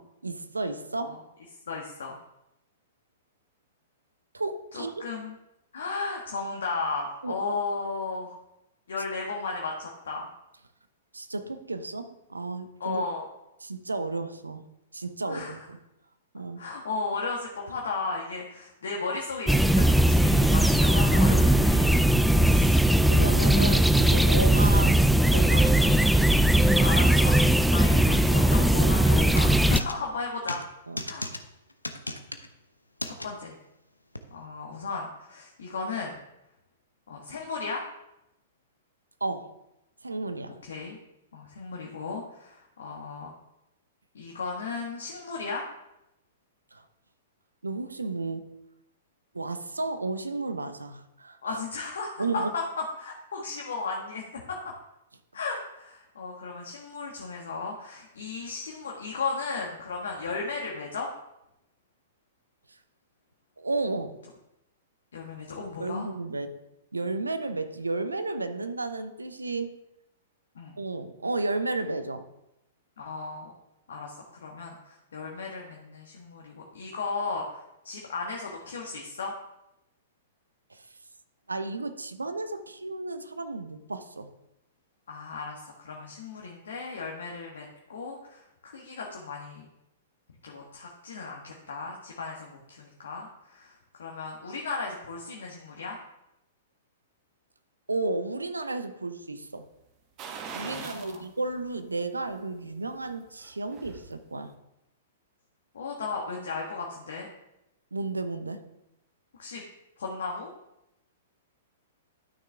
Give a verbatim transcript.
있어 있어? 어, 있어 있어. 토끼? 조금. 정답. 오, 열네 번 만에 맞췄다. 진짜 토끼였어? 아, 어. 진짜 어려웠어. 진짜 어려웠어. 어, 어 어려웠을 법하다. 이게 내 머릿속에 있는 한번 해보자. 첫 번째. 어, 우선 이거는 어, 생물이야? 어, 생물이야. 오케이. 어, 생물이고 어, 이거는 식물이야? 너 혹시 뭐 왔어? 어, 식물 맞아. 아 진짜? 어. 혹시 뭐 왔니? 어 그러면 식물 중에서 이 식물 이거는 그러면 열매를 맺어? 어. 열매 맺어? 어 뭐야? 맺, 열매를 맺 열매를 맺는다는 뜻이 응. 어, 어 열매를 맺어. 어 알았어. 그러면 열매를 맺는 식물이고 이거 집 안에서도 키울 수 있어? 아 이거 집 안에서 키우는 사람은 못 봤어. 아 알았어. 그러면 식물인데 열매를 맺고 크기가 좀 많이 이렇게 뭐 작지는 않겠다. 집 안에서 못 키우니까. 그러면 우리나라에서 볼 수 있는 식물이야? 어 우리나라에서 볼 수 있어. 이걸로 내가 알고 유명한 지역이 있을 거야. 어, 나 왠지 알 것 같은데. 뭔데 뭔데? 혹시 벚나무?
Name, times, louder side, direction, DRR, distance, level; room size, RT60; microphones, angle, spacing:
voice 1, 0.2-1.2 4.3-5.0 7.2-7.4 11.1-13.0 13.6-14.7 14.9-15.8 16.3-16.6 22.5-25.0 25.3-26.0 30.9-31.0 39.2-39.5 40.0-40.6 46.7-46.8 47.6-48.5 49.3-51.6 52.2-52.5 63.6-64.2 65.8-66.6 66.9-69.7 70.8-72.2 80.7-80.9 81.5-84.3 97.9-99.7 100.5-104.5 107.9-108.7, right 3 dB, 85° right, 10 dB, 0.8 m, -33 dB
voice 2, 1.7-2.2 4.7-5.3 5.7-8.3 8.9-10.3 12.8-13.3 15.2-15.6 16.6-22.1 24.5-24.6 25.8-26.0 26.8-30.6 31.0-31.3 33.0-33.5 34.3-36.2 37.1-37.8 40.6-41.0 41.3-43.3 44.1-45.6 51.4-54.2 54.5-54.7 55.3-61.1 65.1-66.1 70.5-70.8 73.0-73.5 73.9-79.3 85.1-89.6 90.4-96.0 100.6-101.2 105.7-107.3 109.3-109.6 110.0-110.5, left 4 dB, 65° left, -1 dB, 1.5 m, -35 dB
sound 1, 19.5-29.8, right 1 dB, ahead, 0.3 m, -20 dB
sound 2, 29.3-30.0 30.5-30.7 31.0-31.4 31.8-32.5 33.0-33.3 34.2-34.3, left 1 dB, 90° left, 0.8 m, -35 dB
sound 3, 100.2-101.3 101.7-101.8 103.3-104.1 104.4-104.5, right 6 dB, 35° right, 1.3 m, -40 dB
12.0 x 6.2 x 3.5 m, 0.87 s
figure-of-eight pair, 105°, 0 cm